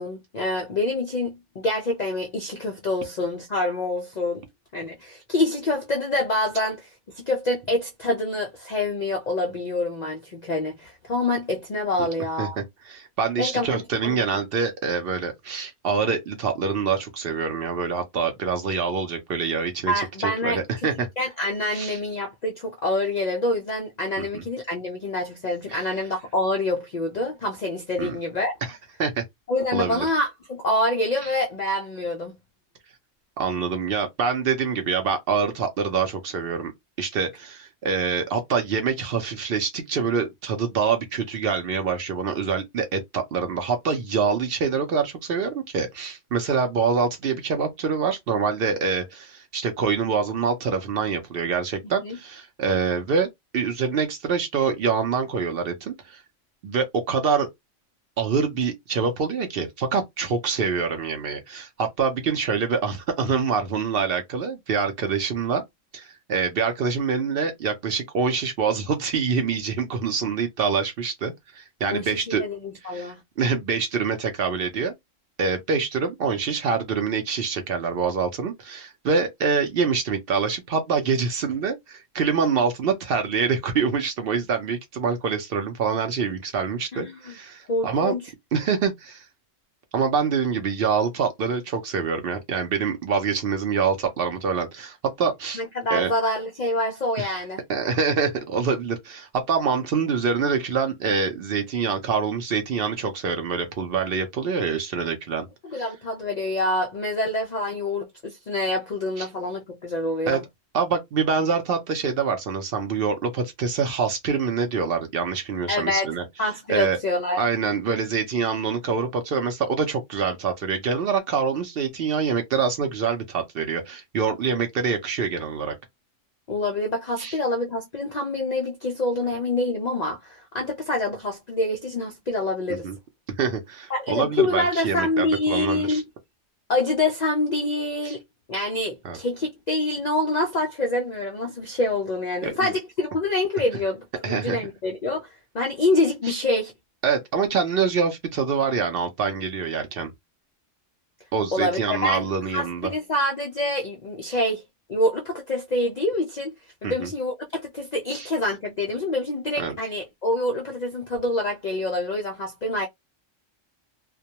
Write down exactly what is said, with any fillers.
Eee, benim için gerçekten hani içli köfte olsun, sarma olsun. Hani ki içli köftede de bazen içli köftenin et tadını sevmiyor olabiliyorum ben çünkü hani tamamen etine bağlı ya. Ben de Et içli ama çok köftenin genelde e, böyle ağır etli tatlarını daha çok seviyorum ya. Böyle hatta biraz da yağlı olacak, böyle yağı içine ben, çekecek ben böyle. de küçükken anneannemin yaptığı çok ağır gelirdi. O yüzden Hı hı. anneanneminkini değil anneminkini daha çok sevdim. Çünkü anneannem daha ağır yapıyordu. Tam senin istediğin gibi. O yüzden de Olabilir. bana çok ağır geliyor ve beğenmiyordum. Anladım. Ya ben dediğim gibi, ya ben ağır tatları daha çok seviyorum. İşte e, hatta yemek hafifleştikçe böyle tadı daha bir kötü gelmeye başlıyor bana, özellikle et tatlarında. Hatta yağlı şeyler o kadar çok seviyorum ki. Mesela boğazaltı diye bir kebap türü var. Normalde e, işte koyunun boğazının alt tarafından yapılıyor Hı gerçekten. hı. E, ve üzerine ekstra işte o yağından koyuyorlar etin. Ve o kadar ağır bir kebap oluyor ki. Fakat çok seviyorum yemeği. Hatta bir gün şöyle bir an- anım var bununla alakalı. Bir arkadaşımla, e, bir arkadaşım benimle yaklaşık on şiş boğazaltı yiyemeyeceğim konusunda iddialaşmıştı. O Yani beş dü şişirmedin inşallah. beş dürüme tekabül ediyor. E, beş dürüm on şiş, her dürümüne iki şiş çekerler boğazaltının. Ve e, yemiştim iddialaşıp. Hatta gecesinde klimanın altında terleyerek uyumuştum. O yüzden büyük ihtimal kolesterolüm falan her şey yükselmişti. Ama Korkunç. Ama ben dediğim gibi yağlı tatları çok seviyorum ya. Yani benim vazgeçilmezim yağlı tatlar muhtemelen. Hatta Ne kadar e, zararlı şey varsa o yani. olabilir. Hatta mantının da üzerine dökülen e, zeytinyağı, kavrulmuş zeytinyağını çok severim. Böyle pul biberle yapılıyor ya üstüne dökülen. Çok güzel bir tat veriyor ya. Mezeler falan yoğurt üstüne yapıldığında falan da çok güzel Evet. oluyor. Aa bak, bir benzer tat da şeyde var sanırsam. Bu yoğurtlu patatese haspir mi ne diyorlar, yanlış bilmiyorsam Evet. ismini. Haspi Ee, atıyorlar. aynen böyle zeytinyağını onu kavurup atıyor. Mesela o da çok güzel bir tat veriyor. Genel olarak kavrulmuş zeytinyağı yemekleri aslında güzel bir tat veriyor. Yoğurtlu yemeklere yakışıyor genel olarak. Olabilir. Bak haspir alabilir. Haspirin tam bir ne bitkisi olduğuna emin değilim ama Antep'te sadece adı haspir diye geçtiği için haspir Hı hı. alabiliriz. Yani pul Olabilir, biber belki desem yemeklerde kullanılabilir. değil. Acı desem değil. Yani Evet. kekik değil. Ne olduğunu asla çözemiyorum. Nasıl bir şey olduğunu yani. Sadece kırmızı renk veriyor. Turuncu renk veriyor. Ve hani incecik bir şey. Evet, ama kendine özgü hafif bir tadı var yani, alttan geliyor yerken. O Olabilir. zeytinyağının Ben ağırlığının yanında. kasperi sadece şey yoğurtlu patateste yediğim için Hı ve benim hı. için yoğurtlu patatesi de ilk kez Antep'te yediğim için benim için direkt Evet. hani o yoğurtlu patatesin tadı olarak geliyor olabilir. O yüzden hasperin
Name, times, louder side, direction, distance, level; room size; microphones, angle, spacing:
voice 1, 0.0-4.4 4.7-6.9 7.2-12.6 13.4-14.2 19.9-20.6 21.2-28.5 29.5-32.3 52.0-52.2 71.9-73.2 86.9-87.3 87.7-88.2 95.5-97.6 105.6-110.4 115.7-116.1 116.4-117.4 126.5-132.9 133.9-136.1 136.7-138.2 138.5-146.7 151.5-154.6 154.9-156.5 156.8-162.9, left 2 dB, 65° left, 0.4 m, -26 dB
voice 2, 12.9-21.1 21.7-22.0 24.2-24.4 25.8-25.9 28.0-28.1 29.0-29.2 29.7-30.0 31.2-31.3 33.4-36.7 37.0-53.3 53.5-56.2 56.6-57.5 58.2-65.6 65.9-72.4 72.9-74.9 75.4-88.1 88.5-89.3 89.9-95.6 95.9-96.1 97.2-97.3 97.7-105.5 105.8-105.9 109.2-109.3 110.3-110.4 110.7-116.2 116.7-117.0 117.4-125.7 127.2-127.4 132.7-133.0 133.4-136.0 138.0-138.1 139.0-139.2 142.4-142.7 144.2-144.6 147.0-150.1 151.3-152.9 154.3-154.4 156.8-157.1 158.1-158.3 159.6-159.8, right 5 dB, 60° right, 0.7 m, -25 dB
2.2 x 2.1 x 2.8 m
omnidirectional pair, 1.3 m